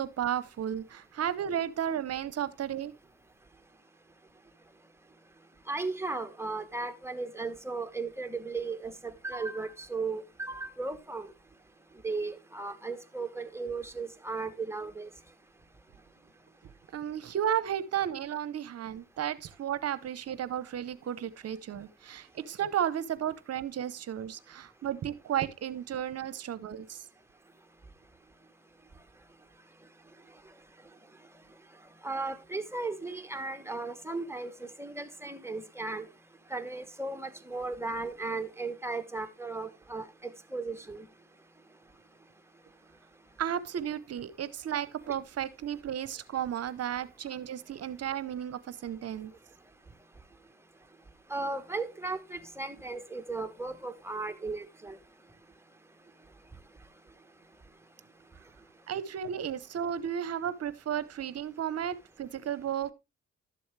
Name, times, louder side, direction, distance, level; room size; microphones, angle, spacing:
voice 1, 0.0-2.9 16.9-27.0 43.4-49.3 58.9-62.9, right 9 dB, 55° right, 0.8 m, -33 dB
voice 2, 5.7-11.3 12.0-15.1 32.0-34.5 34.8-36.1 36.5-41.1 51.3-55.0, right 3 dB, 10° right, 1.1 m, -36 dB
12.0 x 7.0 x 3.2 m
cardioid pair, 90°, 30 cm